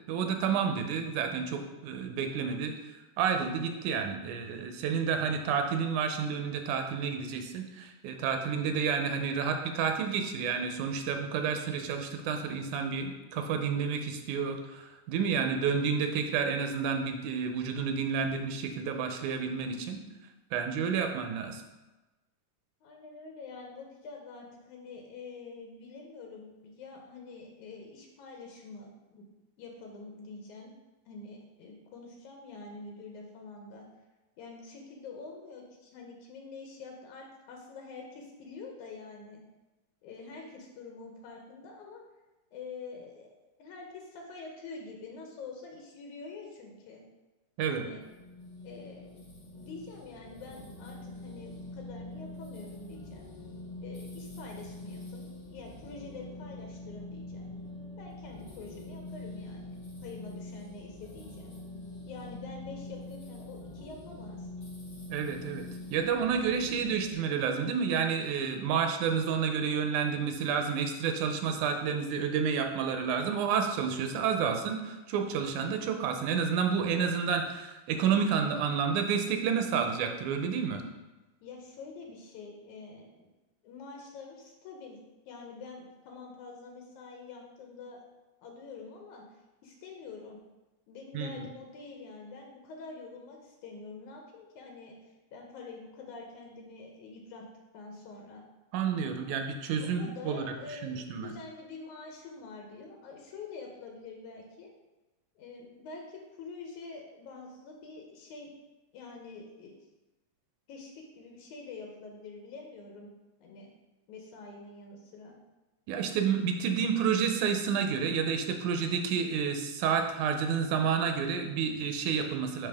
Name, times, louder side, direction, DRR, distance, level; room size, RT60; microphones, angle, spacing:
voice 1, 0.1-2.7 3.2-20.0 20.5-21.6 47.6-47.8 65.1-65.7 65.9-80.8 91.1-91.5 98.7-100.4 100.7-101.3 115.9-122.7, right 6 dB, 90° right, 5 dB, 2.2 m, -30 dB
voice 2, 22.8-29.3 29.6-30.7 31.1-33.9 34.4-39.4 40.0-42.0 42.5-47.0 47.7-48.0 48.6-49.3 49.6-53.3 53.8-57.5 58.0-61.5 62.1-64.5 81.4-83.3 83.6-85.0 85.3-88.0 88.4-89.2 89.6-90.4 90.9-95.0 95.3-97.4 97.7-98.4 99.2-99.3 99.8-104.7 105.4-108.5 108.9-109.7 110.7-113.1 113.4-113.7 114.1-115.4, left 4 dB, 80° left, 1 dB, 2.3 m, -46 dB
sound 1, 48.0-67.1, left 2 dB, 60° left, 0.6 m, -44 dB
10.0 x 4.0 x 3.5 m, 1.1 s
omnidirectional pair, 3.4 m